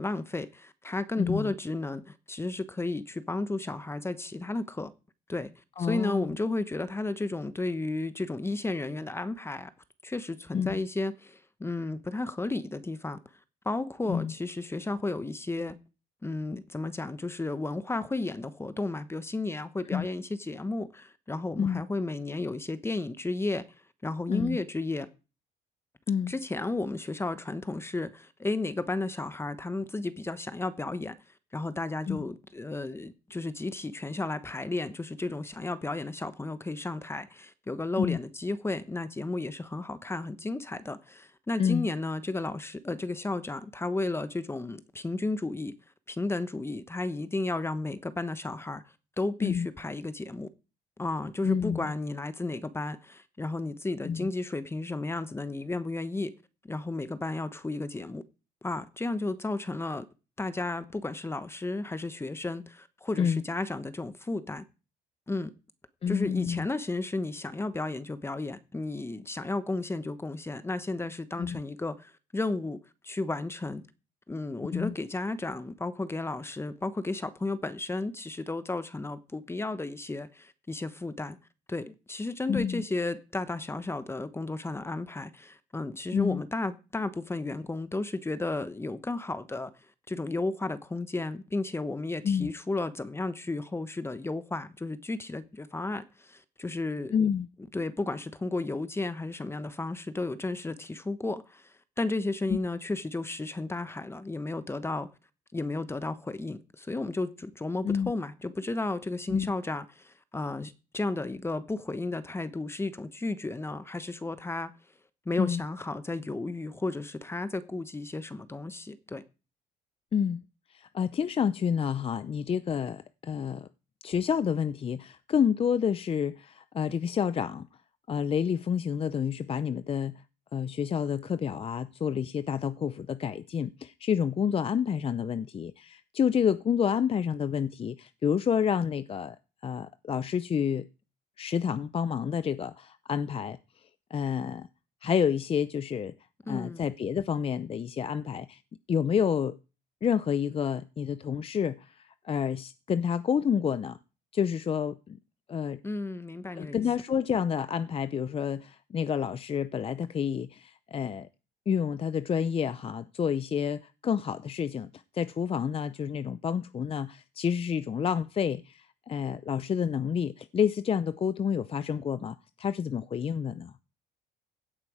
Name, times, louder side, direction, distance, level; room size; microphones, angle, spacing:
voice 1, 0.0-4.9 5.3-5.5 5.8-9.7 10.0-13.2 13.6-15.8 16.2-23.6 24.0-25.1 26.3-31.1 31.5-45.8 46.1-48.8 49.2-50.5 51.0-56.3 56.6-58.2 58.6-60.0 60.4-64.6 65.3-65.5 66.1-73.8 74.3-81.4 81.7-89.7 90.1-97.3 97.7-105.1 105.5-114.7 115.3-119.2 146.5-146.9 155.8-156.8, left 2 dB, 15° left, 1.0 m, -33 dB
voice 2, 1.2-1.5 5.8-6.4 10.5-10.8 14.1-14.3 19.9-20.1 21.6-21.8 24.3-24.6 26.1-26.3 32.1-32.2 38.0-38.2 41.6-41.9 49.4-49.7 51.4-51.9 54.0-54.3 63.2-63.4 66.0-66.7 71.4-71.6 74.7-74.9 82.5-82.8 86.1-86.4 92.2-92.5 97.1-97.5 102.5-102.6 107.8-108.1 109.3-109.5 115.4-115.6 120.1-120.4 120.7-123.7 124.0-127.7 128.1-130.2 130.5-139.4 139.6-140.9 141.4-143.6 144.1-144.7 145.0-146.1 146.5-148.6 148.9-149.6 150.0-154.0 154.3-155.2 155.5-155.8 156.6-161.3 161.7-173.7, left 7 dB, 35° left, 0.6 m, -29 dB
16.5 x 8.7 x 4.9 m
cardioid pair, 110°, 17 cm